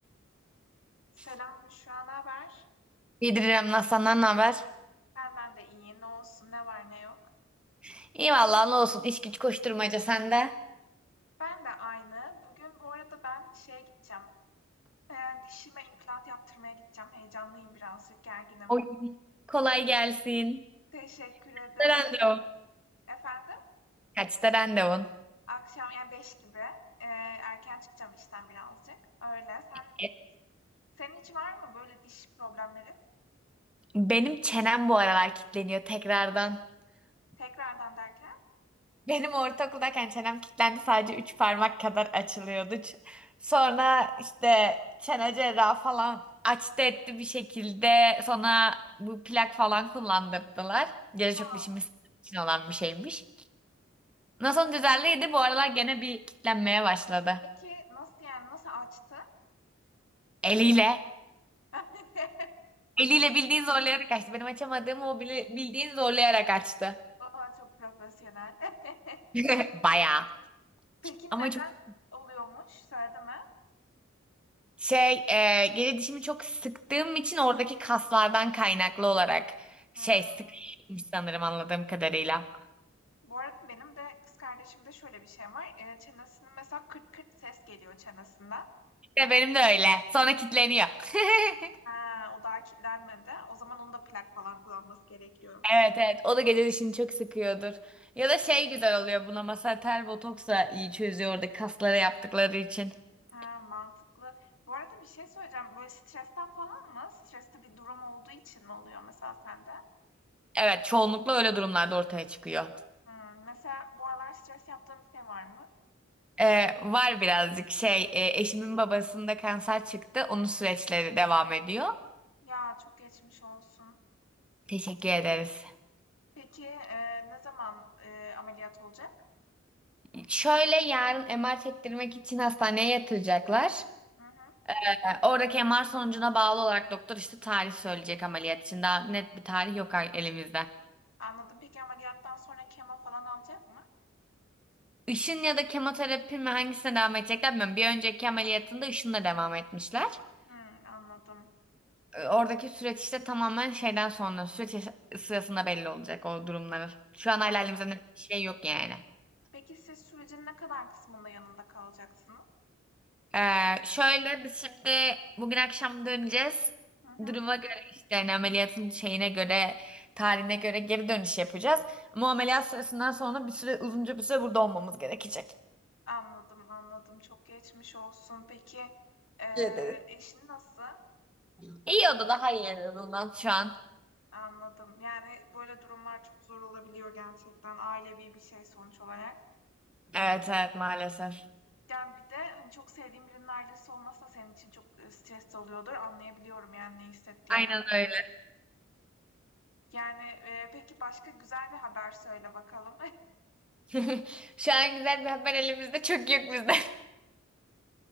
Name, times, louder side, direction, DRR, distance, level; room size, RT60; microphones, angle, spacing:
voice 1, 1.2-2.6 5.1-7.2 11.4-14.3 15.1-18.7 20.9-22.1 23.1-23.6 25.5-29.9 31.0-33.0 37.4-38.4 51.3-51.7 57.6-59.3 61.7-62.5 67.2-69.2 71.0-71.8 72.1-73.5 79.9-80.3 83.2-88.7 91.9-95.6 103.3-104.4 104.7-109.8 113.1-115.7 122.4-124.0 126.4-129.1 134.2-134.6 141.2-143.9 150.5-151.5 157.4-157.6 159.5-162.4 167.0-167.4 176.1-178.9 179.4-181.0 184.3-189.4 191.9-197.7 199.9-203.1, left 3 dB, 75° left, 9 dB, 2.1 m, -42 dB
voice 2, 3.2-4.6 7.8-10.5 18.7-19.1 19.5-20.6 21.8-22.4 24.2-25.1 30.0-30.1 33.9-36.6 39.1-51.8 52.2-53.2 54.4-57.4 60.4-61.0 63.0-67.0 69.3-70.3 71.3-71.5 74.8-79.4 80.0-82.4 89.2-91.7 95.6-97.8 98.2-102.9 110.5-112.7 116.4-122.0 124.7-125.7 130.1-133.8 134.7-140.7 145.1-150.2 152.1-159.0 163.3-166.6 167.2-175.4 179.6-179.9 181.6-183.7 190.1-191.4 197.5-198.2 203.9-206.9, right 1 dB, 5° right, 9 dB, 1.4 m, -28 dB
28.0 x 28.0 x 5.8 m, 0.91 s
head